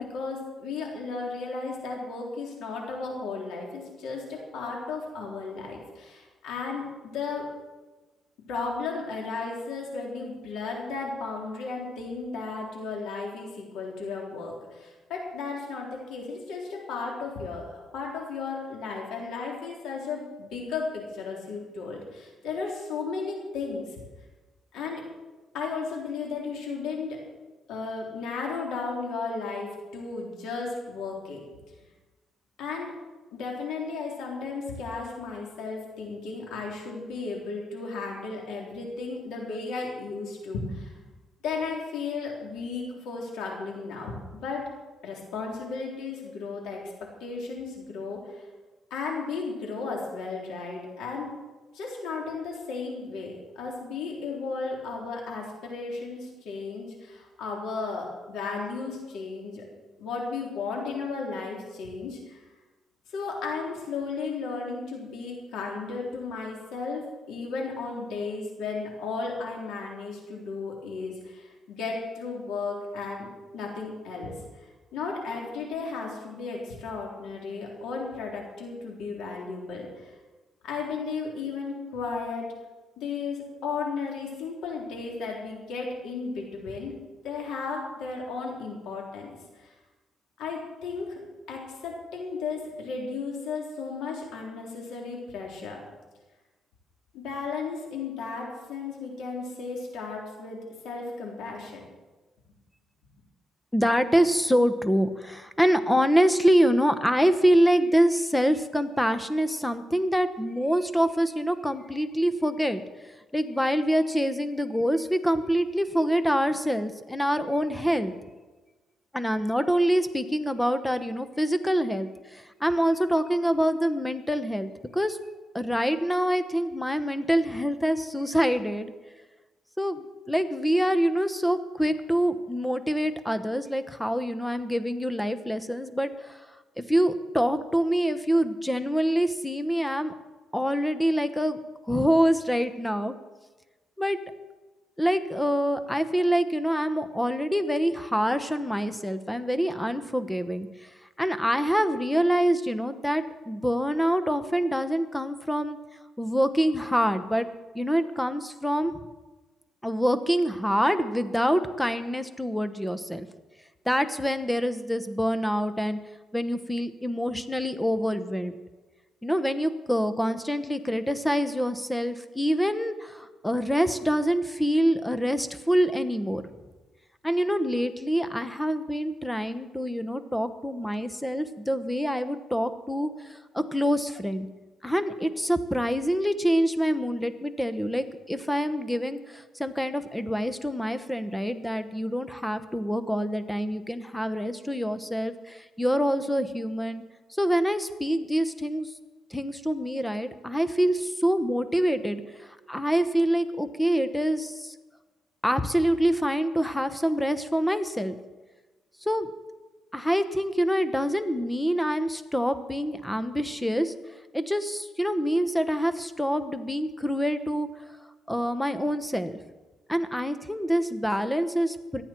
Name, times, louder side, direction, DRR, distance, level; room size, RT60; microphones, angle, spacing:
voice 1, 0.0-6.9 7.1-7.5 8.5-23.9 24.7-25.0 25.5-27.2 27.7-31.4 32.6-33.0 33.3-40.9 41.4-44.7 45.0-46.8 47.2-48.5 48.9-51.3 51.7-59.7 60.0-62.4 63.1-74.3 74.6-80.1 80.6-82.5 83.0-87.0 87.2-89.7 90.4-91.2 91.5-95.8 97.1-101.8, left 4 dB, 85° left, -1 dB, 3.7 m, -34 dB
voice 2, 103.7-112.8 113.3-118.1 119.1-125.2 125.5-128.9 129.8-136.3 136.8-140.1 140.5-141.6 141.9-143.1 144.0-144.2 145.0-150.7 151.2-155.8 156.2-157.5 157.7-158.9 159.8-163.3 163.9-166.0 166.3-168.5 169.2-176.4 177.2-183.1 183.5-184.5 184.8-197.0 197.4-198.9 199.3-202.2 202.7-204.7 205.4-208.2 209.1-209.3 209.9-213.9 214.3-217.7 218.3-219.4 219.9-222.0, equal, 5° left, 11 dB, 1.0 m, -26 dB
25.5 x 9.1 x 4.6 m, 1.2 s
cardioid pair, 110°, 0 cm